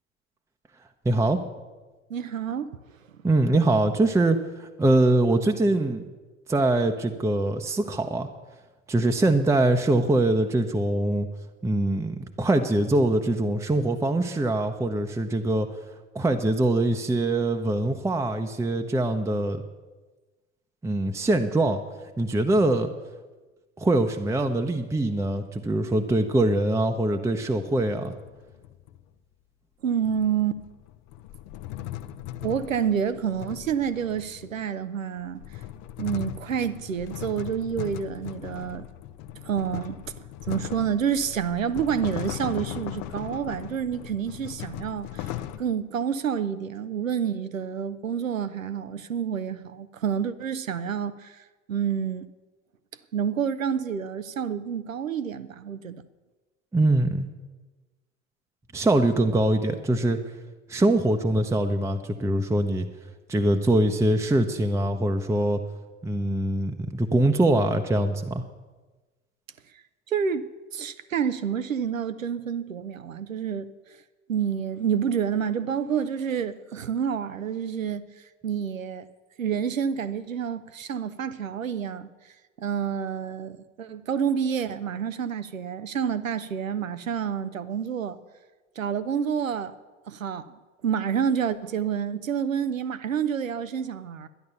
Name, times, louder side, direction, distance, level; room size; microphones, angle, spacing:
voice 1, 1.0-1.4 3.2-6.0 6.5-8.3 8.9-11.3 11.6-15.7 16.1-19.6 20.8-21.8 22.2-22.9 23.8-28.1 56.7-57.3 58.7-60.2 60.7-62.9 63.3-65.6 66.0-68.4, right 2 dB, 5° right, 0.8 m, -23 dB
voice 2, 2.1-2.8 29.8-30.6 32.4-35.4 36.0-38.9 39.4-40.2 40.4-45.3 45.6-51.4 51.7-52.3 53.1-56.0 70.1-73.7 74.3-78.0 78.4-79.1 79.4-82.1 82.6-88.2 88.8-89.7 90.1-94.3, right 7 dB, 85° right, 0.7 m, -28 dB
sound 1, 27.7-29.1 30.0-34.6 35.2-45.6, left 13 dB, 50° left, 0.8 m, -38 dB
11.0 x 10.5 x 6.9 m
figure-of-eight pair, 70°, 39 cm